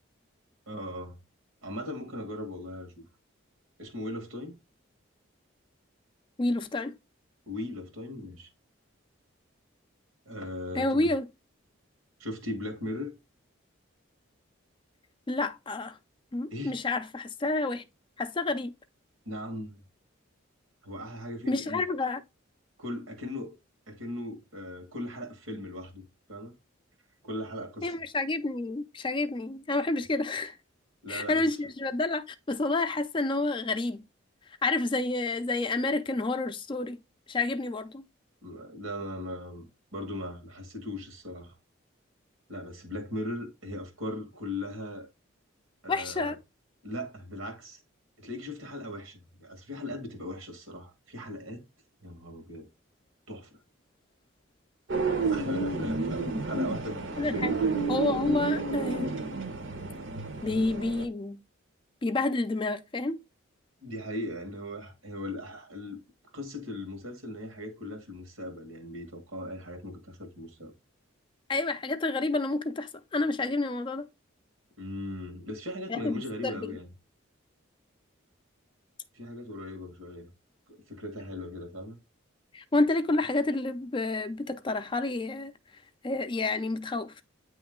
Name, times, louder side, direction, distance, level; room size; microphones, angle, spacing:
voice 1, 0.7-1.2 1.6-3.0 3.8-4.5 7.5-8.5 10.2-11.1 12.2-13.1 16.5-16.8 19.2-19.8 20.8-22.0 22.8-23.6 23.9-26.0 26.3-26.5 27.2-27.9 31.0-31.5 38.4-41.5 42.5-45.1 45.8-46.3 46.8-47.8 48.2-51.6 52.0-52.7 53.3-53.5 55.0-57.8 63.8-66.0 66.3-70.7 74.8-76.9 79.1-80.3 80.7-82.0, left 1 dB, 90° right, 1.7 m, -38 dB
voice 2, 6.4-6.9 10.8-11.3 15.3-16.0 16.3-17.8 18.2-18.7 21.5-22.2 27.8-30.5 31.1-34.0 34.6-37.0 37.3-38.0 45.9-46.4 57.2-57.5 57.9-59.1 60.4-61.4 62.0-63.2 71.5-74.1 75.9-76.1 76.4-76.8 82.5-85.5 86.0-87.1, left 2 dB, 25° left, 0.3 m, -29 dB
sound 1, 54.9-61.1, right 3 dB, 65° right, 0.8 m, -30 dB
8.6 x 3.1 x 3.6 m
head